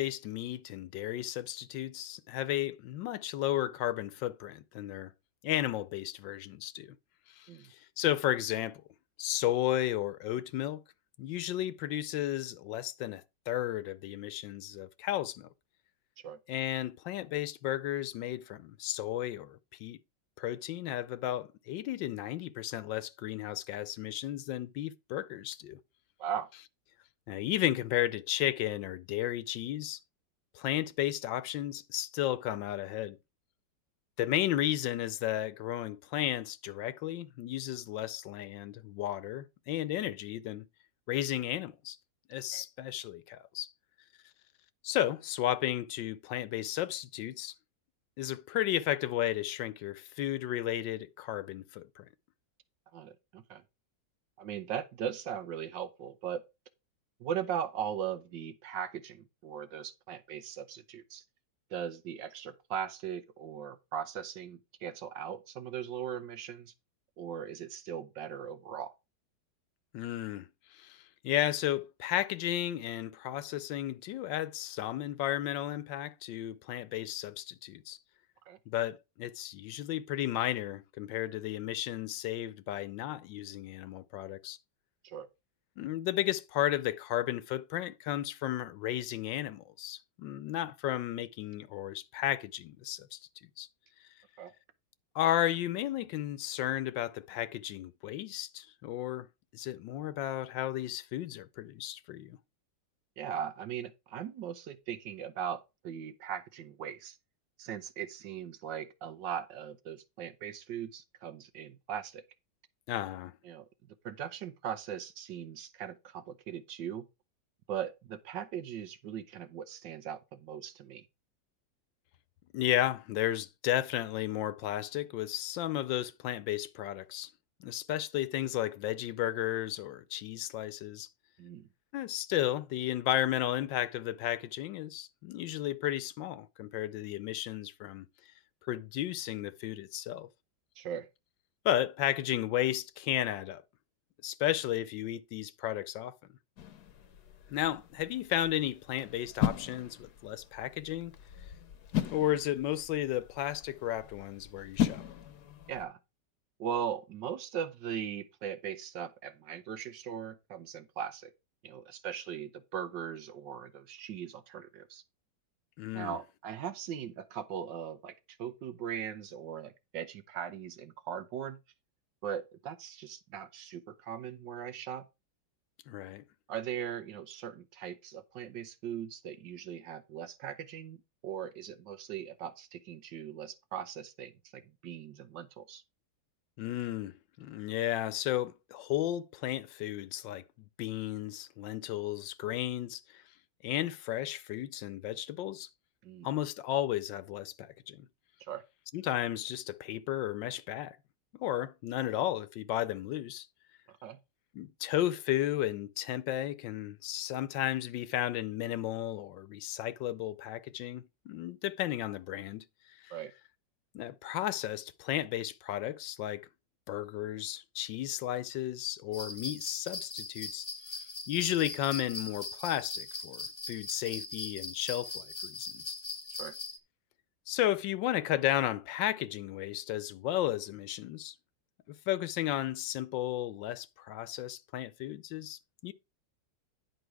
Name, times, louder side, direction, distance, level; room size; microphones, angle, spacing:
voice 1, 0.0-5.1 5.4-7.0 7.3-7.5 8.0-8.8 9.2-10.8 11.2-15.5 16.5-20.0 20.4-25.8 27.3-30.0 30.5-33.2 34.2-40.7 41.1-42.0 42.3-43.7 44.8-47.5 48.2-52.1 69.9-78.0 78.7-84.6 85.8-93.2 93.6-93.7 95.1-99.3 99.5-102.4 112.9-113.4 122.5-127.3 127.6-131.1 131.9-138.1 138.7-140.3 141.6-143.6 144.2-146.1 147.5-151.1 152.1-155.0 165.8-166.2 175.9-176.2 186.6-187.1 187.4-190.4 190.8-193.2 193.6-195.7 196.2-198.1 198.9-201.0 201.4-203.5 204.5-212.6 213.0-213.2 213.9-216.5 216.9-220.7 221.3-225.9 227.5-231.3 232.1-235.9, left 13 dB, 85° left, 1.4 m, -33 dB
voice 2, 26.2-26.5 42.5-42.6 52.9-53.6 54.4-56.4 57.2-61.2 61.7-66.7 67.2-68.9 78.5-78.6 85.0-85.3 94.4-94.5 103.2-107.2 107.6-112.2 113.4-113.7 114.0-117.1 117.7-121.1 131.4-131.7 140.8-141.1 155.7-156.0 156.6-161.3 161.6-165.0 165.9-168.1 168.4-171.6 172.2-175.1 176.5-185.8 196.0-196.3 198.5-198.6 204.0-204.2 213.1-213.3 226.4-226.5, right 9 dB, 75° right, 1.5 m, -39 dB
sound 1, 146.6-155.8, left 10 dB, 65° left, 1.3 m, -38 dB
sound 2, 219.1-226.8, left 3 dB, 35° left, 0.4 m, -40 dB
10.5 x 4.8 x 4.7 m
omnidirectional pair, 2.0 m